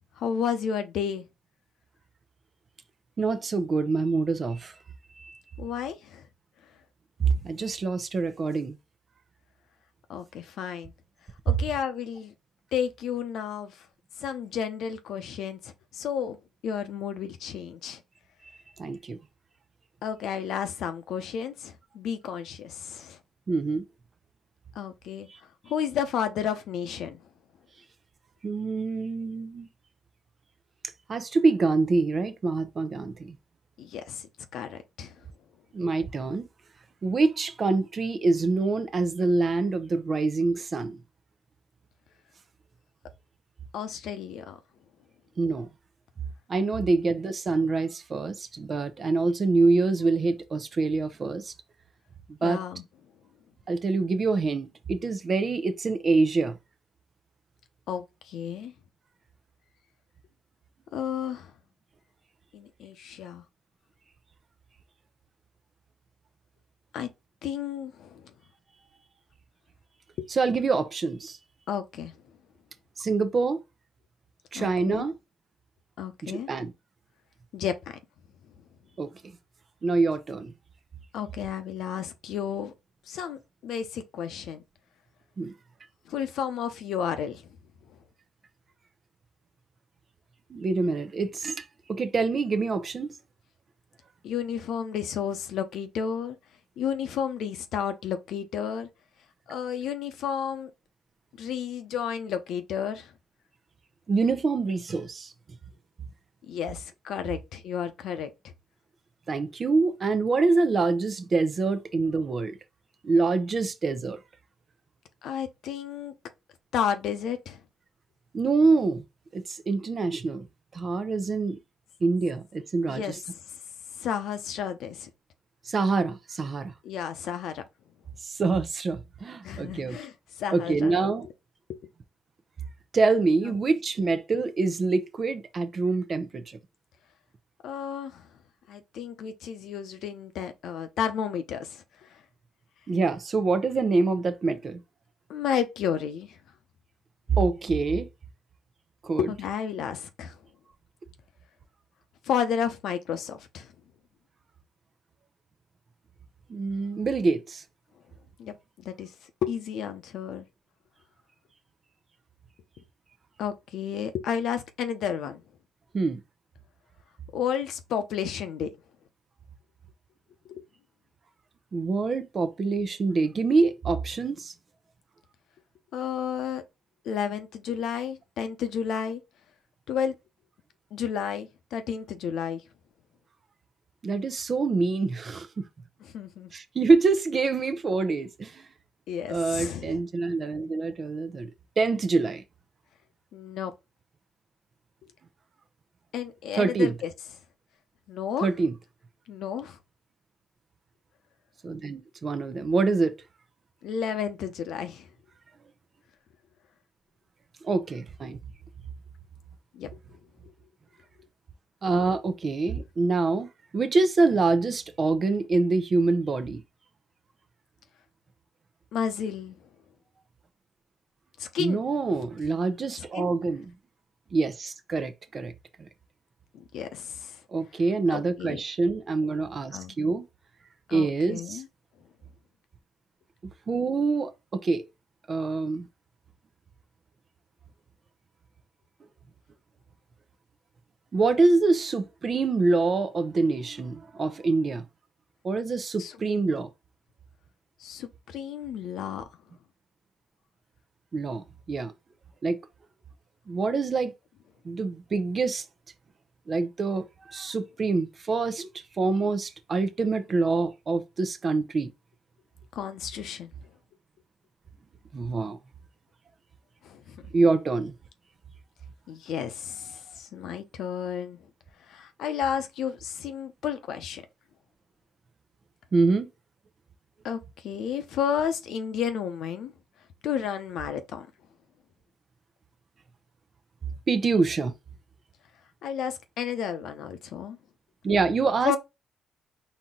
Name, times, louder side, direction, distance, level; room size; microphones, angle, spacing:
voice 1, 0.2-1.2 5.6-6.3 10.1-10.9 11.5-12.3 12.7-13.9 14.2-16.4 16.6-18.0 20.0-23.2 24.7-25.3 25.6-27.2 33.8-34.3 34.5-35.2 43.7-44.5 46.8-47.1 52.4-52.8 57.9-58.7 60.9-61.5 62.5-63.4 66.9-67.1 67.4-68.3 70.2-70.3 71.7-72.1 74.5-75.1 76.0-76.5 77.5-77.8 81.1-82.7 83.1-84.6 86.1-87.4 94.2-96.4 96.8-98.9 99.5-100.7 101.4-103.1 106.5-108.3 115.2-116.1 116.7-117.6 122.9-123.1 124.0-125.1 126.8-127.6 129.4-130.9 131.7-131.8 133.4-133.5 137.6-138.3 138.7-142.1 145.3-146.4 149.2-150.4 152.2-153.7 158.4-159.1 159.4-160.4 163.4-165.4 167.3-168.7 170.4-170.6 175.9-176.6 177.0-179.2 179.9-180.2 180.9-182.6 186.0-186.5 189.1-190.0 193.3-193.7 196.1-197.1 198.1-198.5 199.3-199.8 203.8-205.1 209.7-209.9 218.9-219.6 221.4-221.8 223.1-223.3 226.5-227.4 228.1-228.6 229.7-229.9 230.9-231.7 246.0-246.1 247.8-249.2 262.7-263.5 266.8-267.2 269.1-271.4 271.9-274.2 277.2-279.7 280.2-281.3 285.8-287.6 288.6-288.8, left 8 dB, 80° left, 0.8 m, -32 dB
voice 2, 3.2-4.7 5.2-5.4 7.2-8.8 18.8-19.2 23.5-23.8 28.4-29.7 31.1-33.4 35.7-36.5 37.0-41.0 45.4-45.7 46.5-51.5 52.3-52.6 53.7-56.6 70.3-71.4 73.0-73.6 74.5-75.2 76.2-76.7 79.0-79.1 79.8-80.5 85.4-85.5 90.5-93.1 104.1-105.3 109.3-112.6 113.0-114.2 118.3-119.0 119.3-120.5 120.7-121.6 122.0-123.2 125.6-126.7 128.2-130.0 130.5-131.3 132.9-136.6 142.9-144.8 147.3-148.1 149.0-149.3 156.5-157.6 165.9-166.2 171.7-174.5 184.0-185.6 186.5-188.7 189.3-191.5 191.8-192.4 196.5-196.9 198.4-198.7 201.6-203.2 207.6-208.4 211.8-216.6 221.6-223.7 224.3-225.5 225.8-225.9 227.5-230.3 230.9-231.6 233.7-234.8 235.3-235.9 241.1-244.8 245.4-246.7 251.1-251.9 252.4-252.6 253.5-254.1 254.6-255.6 256.5-258.7 259.0-261.9 265.1-265.6 267.3-267.9 275.9-276.3 284.1-284.7 288.0-288.8, right 3 dB, 40° right, 0.7 m, -25 dB
4.3 x 2.9 x 3.7 m
cardioid pair, 90°, 0 cm